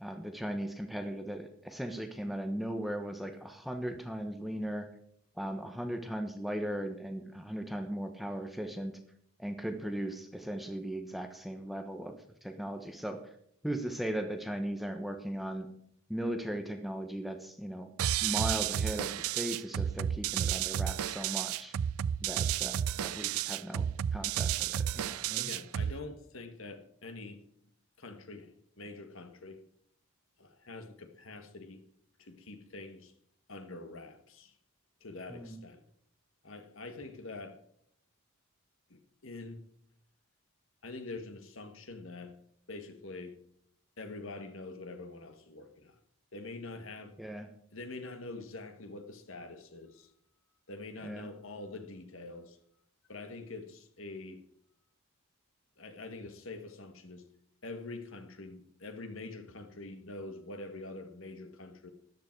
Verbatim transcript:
uh, the Chinese competitor that essentially came out of nowhere, was like a hundred times leaner, um, a hundred times lighter, and a hundred times more power efficient, and could produce essentially the exact same level of, of technology. So who's to say that the Chinese aren't working on military technology that's, you know, miles ahead of the States? It's just they're keeping it under wraps so much that, uh, that we just have no concept of it. You know? Again, I don't think that any country, major country, uh, has the capacity to keep things under wraps to that mm. extent. I, I think that in, I think there's an assumption that basically everybody knows what everyone else is working on. They may not have, yeah. they may not know exactly what the status is. They may not yeah. know all the details, but I think it's a, I, I think the safe assumption is every country, every major country knows what every other major country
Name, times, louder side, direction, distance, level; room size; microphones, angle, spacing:
voice 1, 0.0-4.9 5.4-8.9 9.4-12.2 12.4-13.2 13.6-15.7 16.1-17.9 18.2-21.7 22.2-23.8 24.1-25.5 35.3-35.6 47.2-47.5 51.0-51.3, right 1 dB, ahead, 1.0 m, -37 dB
sound 1, 18.0-26.0, right 9 dB, 75° right, 0.4 m, -32 dB
voice 2, 25.3-27.4 28.0-29.6 30.4-31.8 32.2-33.1 33.5-34.5 35.0-35.8 36.4-37.6 38.9-39.6 40.8-42.4 42.7-43.4 44.0-46.0 46.3-47.1 47.7-50.1 50.7-52.6 53.1-54.4 55.8-57.2 57.6-61.9, left 2 dB, 65° left, 1.6 m, -45 dB
13.5 x 10.5 x 4.6 m
head